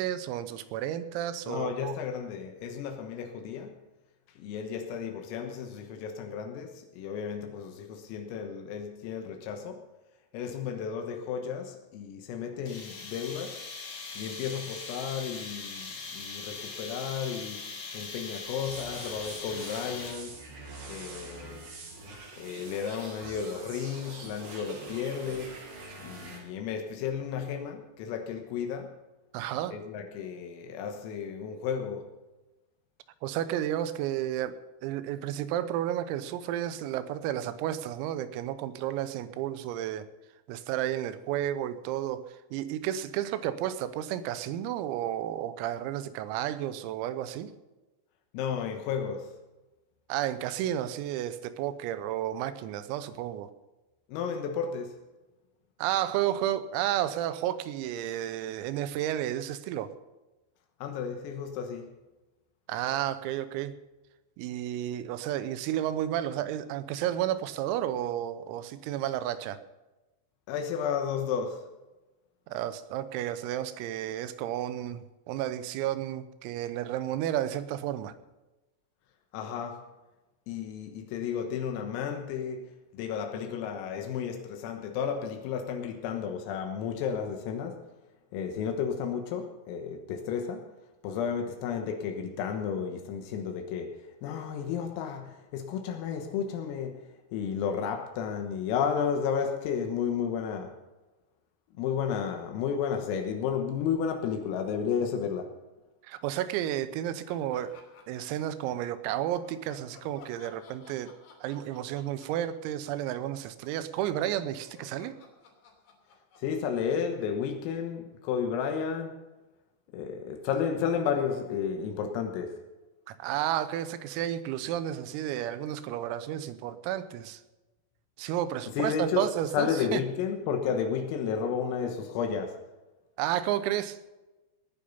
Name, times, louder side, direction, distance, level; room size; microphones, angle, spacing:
voice 1, 0.0-2.0 29.3-29.8 33.2-34.6 34.8-40.1 40.5-47.5 50.1-53.5 55.8-59.9 62.7-63.7 64.4-69.6 72.5-78.1 106.0-107.8 108.1-111.1 111.4-115.2 123.1-127.4 128.2-130.0 133.2-134.0, right 12 dB, 90° right, 3.6 m, -32 dB
voice 2, 1.5-3.7 4.4-9.9 10.3-13.6 14.2-20.4 20.9-21.6 22.4-25.6 26.0-28.9 29.7-32.1 48.3-49.3 54.1-55.0 60.8-61.9 70.5-71.7 79.3-79.9 80.5-87.8 88.3-90.7 91.0-97.1 97.3-100.8 101.8-105.5 116.4-119.2 119.9-122.6 128.8-129.3 129.5-132.6, left 7 dB, 85° left, 3.9 m, -32 dB
sound 1, 12.6-20.4, left 4 dB, 45° left, 3.7 m, -41 dB
sound 2, 18.6-26.4, right 3 dB, 50° right, 4.7 m, -44 dB
sound 3, 107.3-108.9 109.4-117.7, left 5 dB, 65° left, 5.2 m, -55 dB
19.5 x 10.0 x 5.5 m
omnidirectional pair, 6.0 m